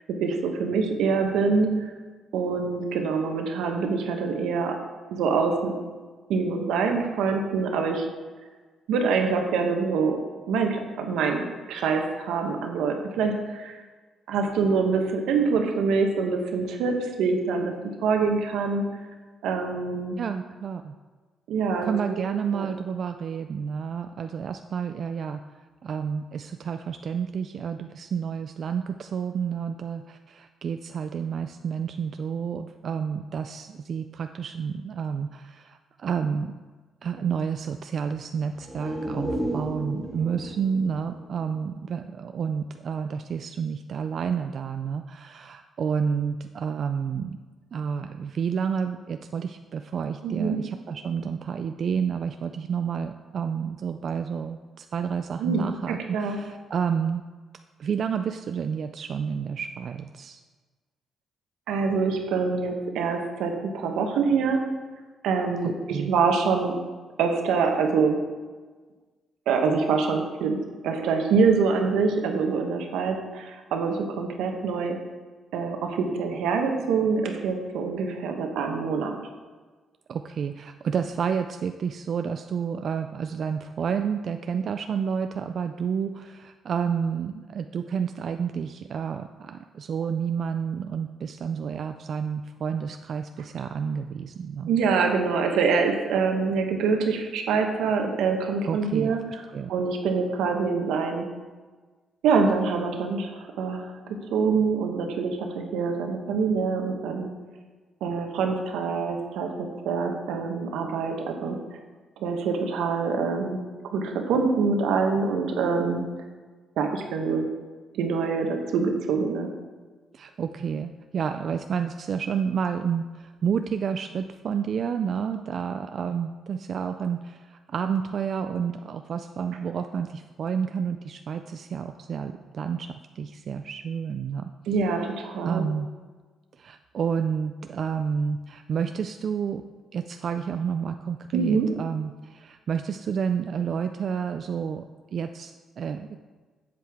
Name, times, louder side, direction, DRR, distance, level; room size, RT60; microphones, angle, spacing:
voice 1, 0.1-1.9 2.3-4.8 5.1-5.7 6.3-8.1 8.9-10.2 10.5-13.8 14.3-17.7 18.0-18.8 19.4-20.2 21.5-22.2 22.5-22.7 50.2-50.6 55.4-56.4 61.7-64.6 65.2-66.7 67.2-68.2 69.5-70.6 70.8-75.0 75.5-79.1 94.7-99.2 99.7-101.3 102.2-107.3 108.0-111.8 112.2-113.6 113.8-116.0 116.8-117.5 117.9-119.5 134.7-135.6 141.3-141.7, right 5 dB, 85° right, 4 dB, 1.0 m, -25 dB
voice 2, 20.2-21.0 21.8-25.4 25.8-36.5 37.0-47.4 47.7-57.2 57.8-60.4 65.9-66.1 80.1-94.7 98.7-99.1 99.5-99.7 120.1-134.5 135.4-135.9 136.6-139.6 139.9-144.8 145.1-146.2, right 7 dB, 55° right, 7 dB, 0.3 m, -30 dB
sound 1, 38.5-42.3 42.6-42.7, right 1 dB, 5° left, 1.6 m, -33 dB
7.6 x 7.6 x 3.5 m, 1.4 s
cardioid pair, 90°, 0 cm